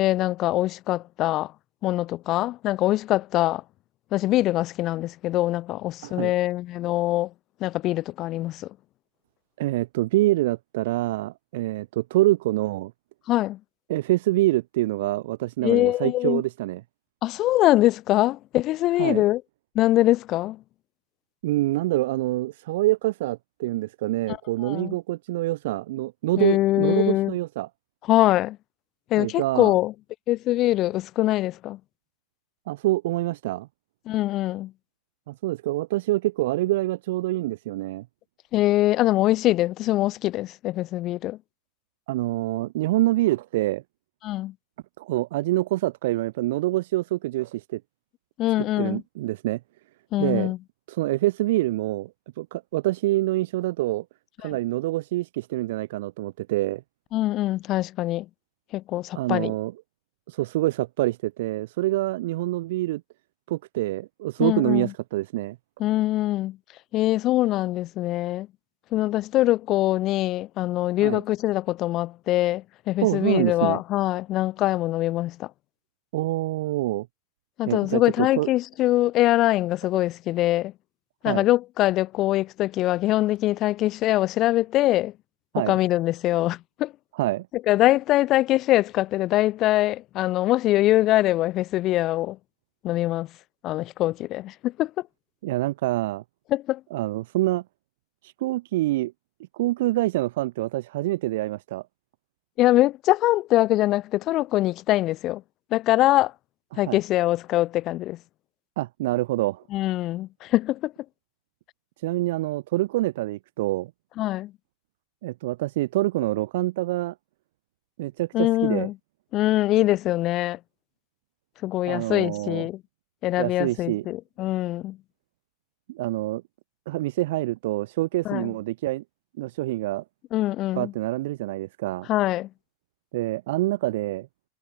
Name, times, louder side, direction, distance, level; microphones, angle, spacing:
voice 1, 0.0-1.5 1.8-3.6 4.1-7.3 7.6-8.7 13.3-13.6 15.6-16.4 17.2-19.4 19.7-20.6 24.6-25.0 26.4-27.3 28.1-28.6 29.1-29.9 30.3-31.8 34.1-34.7 38.5-41.4 44.2-44.5 48.4-49.0 50.1-50.6 54.4-54.5 57.1-58.3 58.7-59.5 64.4-64.9 65.8-66.6 66.9-68.5 68.9-75.5 77.6-80.7 81.2-85.1 85.7-86.9 87.7-92.4 92.8-93.3 93.6-94.9 96.5-96.8 102.6-105.4 105.7-106.3 106.8-108.2 109.7-110.9 114.2-114.5 118.3-118.9 119.3-120.6 121.6-122.8 123.2-125.0 128.2-128.5 130.3-130.9 132.1-132.5, left 16 dB, 40° left, 0.8 m, -23 dB
voice 2, 9.6-12.9 13.9-16.8 19.0-19.2 21.4-27.7 29.2-29.7 32.7-33.7 35.3-38.0 42.1-43.8 45.0-47.8 48.8-49.6 50.2-50.5 50.9-52.1 52.4-54.0 54.4-56.8 59.1-59.7 60.3-63.0 63.5-65.6 71.0-71.2 73.0-73.8 76.1-77.1 77.7-78.0 78.4-78.5 81.2-81.4 85.5-85.8 87.1-87.5 95.4-96.2 96.9-97.6 98.2-99.1 99.5-101.8 106.7-107.0 108.8-109.6 112.0-113.9 115.2-117.1 118.0-118.9 121.9-122.7 123.4-124.0 125.9-126.4 126.9-129.0 129.4-130.0 130.7-132.1 133.1-134.3, right 17 dB, 65° right, 1.5 m, -26 dB
hypercardioid pair, 125°, 0 cm